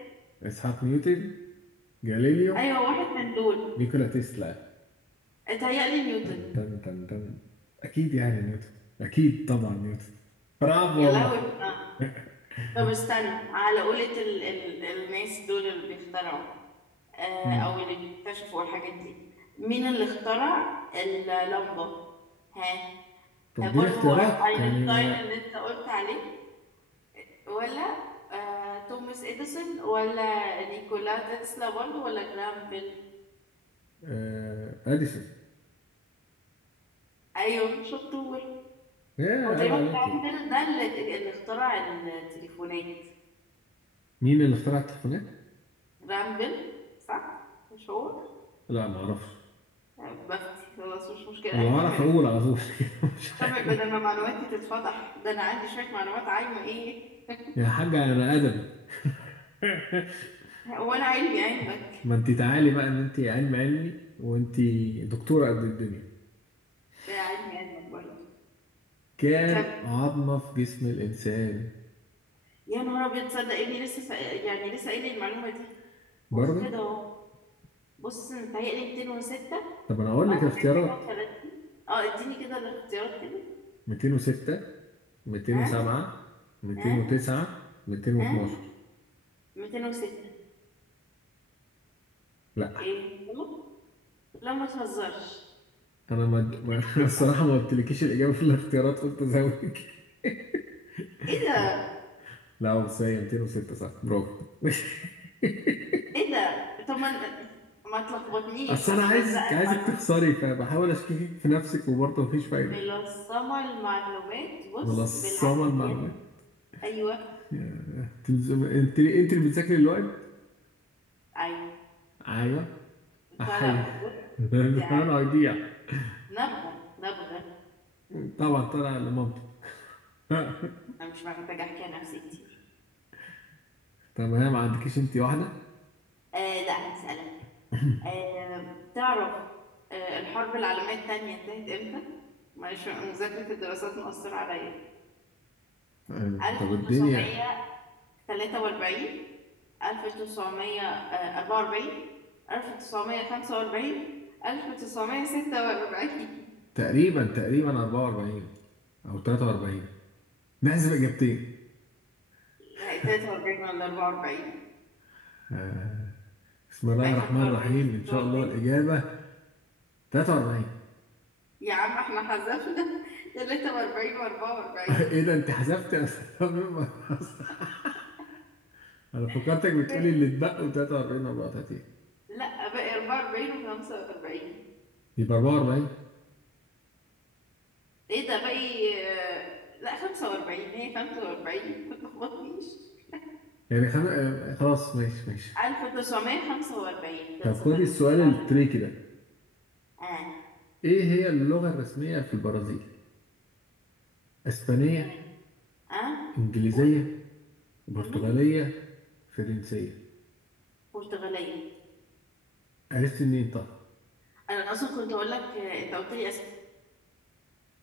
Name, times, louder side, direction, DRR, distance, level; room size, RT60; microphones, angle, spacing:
voice 1, 0.4-1.4 2.0-2.7 3.8-4.6 6.2-7.4 7.8-8.6 9.0-10.1 10.6-11.3 12.0-12.3 12.5-12.9 17.4-17.7 23.5-25.2 34.0-35.3 39.2-39.9 44.2-45.3 48.7-49.3 51.5-53.7 57.6-60.7 62.0-66.0 66.9-67.3 69.2-71.7 76.3-76.7 79.9-81.0 83.9-84.7 85.3-86.1 86.6-87.6 87.9-88.5 92.6-92.9 96.1-100.0 100.2-101.7 102.2-104.3 104.6-106.1 106.9-107.2 108.7-112.8 114.8-116.2 116.7-116.9 117.5-120.2 122.2-122.7 123.4-124.0 124.4-126.2 128.1-130.0 130.3-130.7 131.9-132.0 133.1-133.5 134.2-135.6 137.7-138.0 146.1-147.3 156.8-158.5 159.0-159.9 160.6-161.4 162.8-163.2 165.1-166.1 166.7-169.2 170.1-170.7 174.9-178.4 178.7-181.8 185.2-186.0 193.7-195.5 197.4-199.0 200.8-202.9 204.4-205.1 206.4-207.1 207.9-208.8 209.3-209.9 212.9-213.7, left 2 dB, 30° left, 6 dB, 1.0 m, -26 dB
voice 2, 2.5-3.7 5.5-6.5 11.0-11.8 12.7-16.4 17.2-18.0 18.2-19.1 19.6-20.7 20.9-21.9 22.5-22.8 23.6-26.2 27.1-28.0 28.3-32.9 37.3-38.4 39.4-42.9 46.0-46.6 47.1-47.3 47.7-48.1 50.0-50.4 50.7-52.0 53.4-56.9 57.3-57.4 60.6-62.0 67.1-68.1 69.3-69.7 72.7-75.7 76.3-77.0 78.0-79.6 80.3-80.5 80.9-81.6 81.9-83.4 85.5-85.8 86.8-87.0 88.2-88.4 89.6-90.1 92.8-93.5 94.4-95.4 96.5-96.6 97.0-97.3 101.3-101.8 106.1-106.6 106.9-107.3 107.8-109.9 112.6-115.5 115.8-115.9 116.8-117.2 121.3-121.6 123.3-124.1 124.7-125.1 126.3-127.4 131.0-132.5 136.3-137.3 138.0-138.7 138.9-139.3 139.9-142.0 142.6-144.7 146.4-146.6 146.9-147.6 148.3-149.1 149.8-152.0 152.5-154.0 154.4-156.4 162.8-164.5 167.0-168.5 171.6-175.1 179.3-179.5 179.9-180.0 182.3-184.6 188.1-189.4 189.8-192.7 195.5-197.5 198.2-198.5 200.0-200.3 205.0-205.2 205.9-206.2 206.7-206.9 208.0-208.2 210.9-211.6 214.5-216.5, left 2 dB, 15° left, -4 dB, 5.7 m, -31 dB
25.0 x 23.0 x 4.5 m, 1.1 s
head